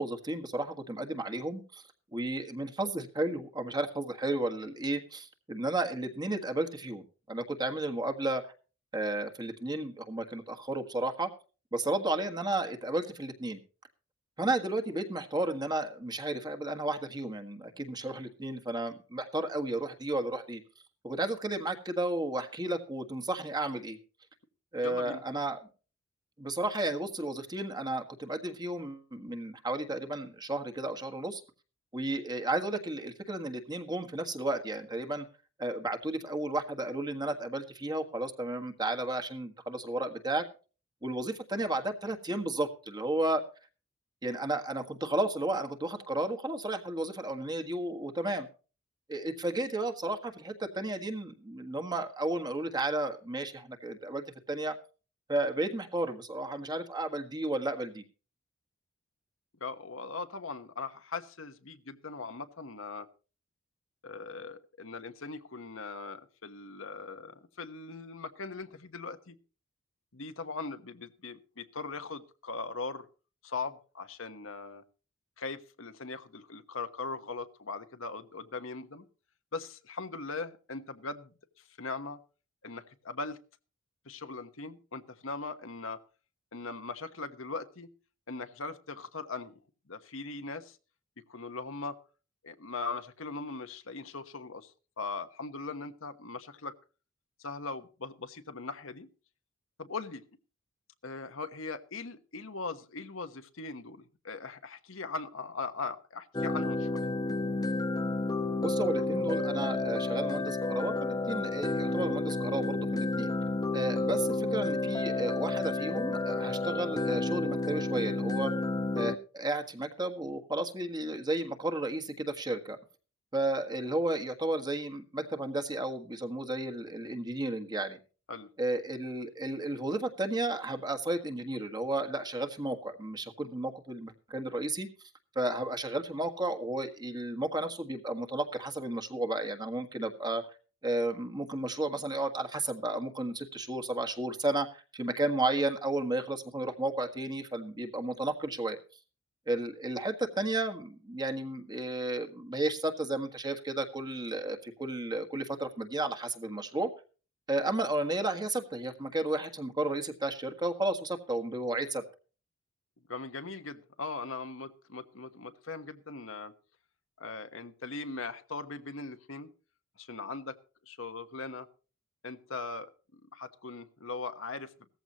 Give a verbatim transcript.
وظيفتين بصراحة كنت مقدّم عليهم، ومن حظي الحلو أو مش عارف حظي حلو والّا الإيه، إن أنا الاتنين اتقبلت فيهم، أنا كنت عامل المقابلة آآ في الاتنين هُم كانوا اتأخروا بصراحة، بس ردّوا عليَّ إن أنا اتقبلت في الاتنين، فأنا دلوقتي بقيت محتار إن أنا مش عارف أقبل أنهي واحدة فيهم، يعني أكيد مش هاروح الاتنين، فأنا محتار أوي أروح دي والّا أروح دي، فكنت عايز أتكلم معاك كده واحكي لك وتنصحني أعمل إيه. يالّا بينا. آآ أنا بصراحة يعني بُص الوظيفتين أنا كنت مقدّم فيهم من حوالي تقريبًا شهر كده أو شهر ونُص، وآآ عايز أقول لك ال الفكرة إن الاتنين جُم في نفس الوقت، يعني تقريبًا آآ بعتوا لي في أول واحدة قالوا لي إن أنا اتقبلت فيها وخلاص تمام تعالَ بقى عشان تخلّص الورق بتاعك، والوظيفة التانية بعدها بتلات أيام بالضبط، اللي هو يعني أنا أنا كنت خلاص اللي هو أنا كنت واخد قرار وخلاص رايح الوظيفة الأولانية دي و وتمام. أ اتفاجئت بقى بصراحة في الحتّة التانية دي إن إن هُم أول ما قالوا لي تعالَ ماشي إحنا ك اتقبلت في التانية، فبقيت محتار بصراحة مش عارف أقبل دي والّا أقبل دي. آه، هو آه طبعًا أنا حاسس بيك جدًا، وعامةً آآ إن الإنسان يكون آه، في ال في المكان اللي أنت فيه دلوقتي، دي طبعًا ب ب ب بيضطر ياخد قرار صعب عشان آه، خايف الإنسان ياخد الق الق القرار الغلط وبعد كده قد قدّام يندم، بس الحمد لله أنت بجد في نعمة إنك اتقبلت في الشغلانتين، وأنت في نعمة إن إن مشاكلك دلوقتي إنك مش عارف تختار أنهي، ده في ناس بيكونوا اللي هم آآ ما مشاكلهم إن هم مش لاقيين شغ شغل أصلًا، فالحمد لله إن أنت مشاكلك سهلة وب بسيطة من الناحية دي. طب قُل لي آآ هو هي إيه ال إيه الوظ إيه الوظيفتين دول؟ آآ اح احكِ لي عن ع ع احكِ لي عنهم شوية. بُص، هو الاتنين دول أنا آآ شغّال مهندس كهربا، فالاتنين آآ يعتبر مهندس كهربا برضه في الاتنين، آآ بس الفكرة إن في آآ واحدة فيهم آآ هاشتغل آآ شغل مكتبي شوية، اللي هو آآ قاعد في مكتب وخلاص في ل زي مقر رئيسي كده في شركة، فاللي هو يعتبر زي مكتب هندسي أو بيسموه زي ال الengineering يعني. حلو. آآ ال ال الوظيفة التانية هابقى site engineer اللي هو لأ، شغّال في موقع، مش هاكون في الموقع في المكان الرئيسي، فهابقى شغّال في موقع وهو الموقع نفسه بيبقى متنقل حسب المشروع بقى، يعني أنا ممكن أبقى آآ ممكن مشروع مثلًا يقعد على حسب بقى ممكن ست شهور، سبع شهور، سَنة في مكان معيّن، أول ما يخلص ممكن يروح موقع تاني، فبيبقى متنقل شوية. ال الحتّة التانية يعني م آآ ما هياش ثابتة زي ما أنت شايف كده كل في كل كل فترة في مدينة على حسب المشروع. آآ أمّا الأولانية لأ، هي ثابتة، هي في مكان واحد في المقر الرئيسي بتاع الشركة وخلاص وثابتة وبمواعيد ثابتة. جم جميل جدًا. آه، أنا مت مت مت متفهم جدًا آآ أنت ليه محتار بين بين الاتنين، عشان عندك شغلانة أنت هتكون اللي هو عارف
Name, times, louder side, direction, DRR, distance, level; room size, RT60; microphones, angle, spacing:
voice 1, 0.0-1.8 2.1-8.4 8.9-11.3 11.7-13.6 14.4-20.6 21.0-24.0 24.7-25.6 26.4-31.4 31.9-35.3 35.6-40.4 41.0-43.4 44.2-48.5 49.1-54.7 55.3-58.0 108.6-113.3 113.7-118.5 119.0-122.8 123.3-128.0 128.6-134.9 135.3-140.4 140.8-148.8 149.5-156.9 157.5-162.0, right 2 dB, 20° right, 5 dB, 1.5 m, -33 dB
voice 2, 24.8-25.2 59.6-63.1 64.0-69.4 70.1-73.1 73.4-74.8 75.4-79.0 79.5-81.3 81.8-82.2 82.6-83.4 84.0-86.0 86.5-87.9 88.3-89.6 89.9-90.8 91.3-92.0 92.4-96.7 97.4-99.1 99.8-100.2 101.0-107.1 111.9-112.2 128.3-128.5 163.1-166.5 167.2-169.5 170.0-170.6 170.9-171.7 172.2-174.7, left 4 dB, 75° left, 9 dB, 1.2 m, -40 dB
sound 1, 106.3-119.2, left 2 dB, 20° left, 0.8 m, -31 dB
17.0 x 14.5 x 3.0 m, 0.35 s
head